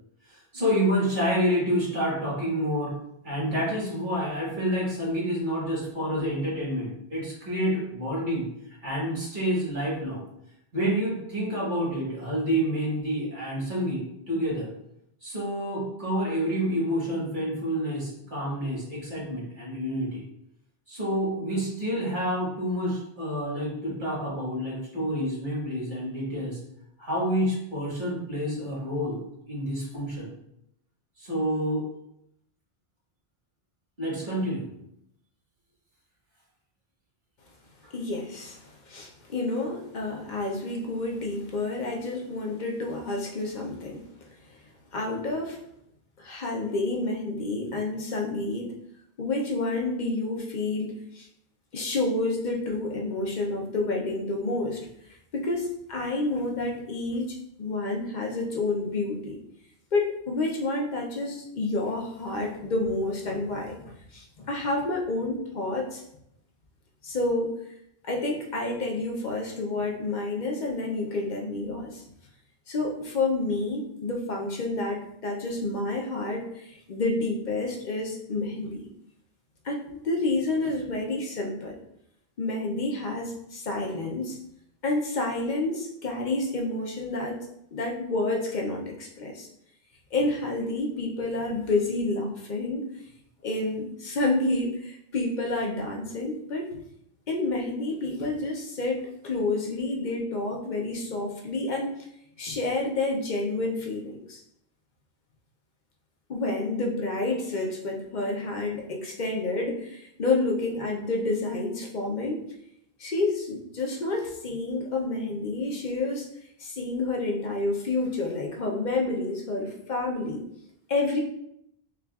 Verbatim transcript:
So even shy relatives start talking more, and that is why I feel like Sangeet is not just for the entertainment. It's create bonding and stays lifelong. When you think about it, Haldi, Mehndi, and Sangeet together, so cover every emotion, painfulness, calmness, excitement, and unity. So we still have too much uh, like to talk about, like stories, memories, and details. How each person plays a role in this function. So let's continue. Yes. You know, uh, as we go deeper, I just wanted to ask you something. Out of Haldi, Mehndi, and Sangeet, which one do you feel shows the true emotion of the wedding the most? Because I know that each one has its own beauty. But which one touches your heart the most and why? I have my own thoughts, so I think I'll tell you first what mine is and then you can tell me yours. So for me, the function that touches my heart the deepest is Mehndi. And the reason is very simple. Mehndi has silence, and silence carries emotion that, that words cannot express. In Haldi, people are busy laughing. In Sangeet, people are dancing. But in Mehndi, people just sit closely, they talk very softly and share their genuine feelings. When the bride sits with her hand extended, not looking at the designs forming, she's just not seeing a Mehndi, she is seeing her entire future, like her memories, her family, every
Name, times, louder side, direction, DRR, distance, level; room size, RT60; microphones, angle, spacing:
voice 1, 0.3-3.0 3.2-8.5 8.8-10.2 10.7-14.7 15.2-20.2 20.9-26.6 27.0-29.2 29.5-30.3 31.2-31.8 34.0-34.7, equal, 50° right, -5 dB, 1.7 m, -28 dB
voice 2, 37.9-44.0 44.9-45.6 46.2-48.7 49.2-51.3 51.7-54.9 55.3-59.4 59.9-63.8 64.1-66.0 67.0-67.5 68.0-72.0 72.7-78.8 79.6-81.8 82.4-84.4 84.8-89.5 90.1-92.9 93.4-96.7 97.3-101.9 102.4-104.4 106.3-112.4 113.0-116.3 116.6-120.4 120.9-121.2, left 2 dB, 50° left, 0 dB, 0.8 m, -29 dB
6.7 x 2.4 x 2.3 m, 0.78 s
omnidirectional pair, 1.0 m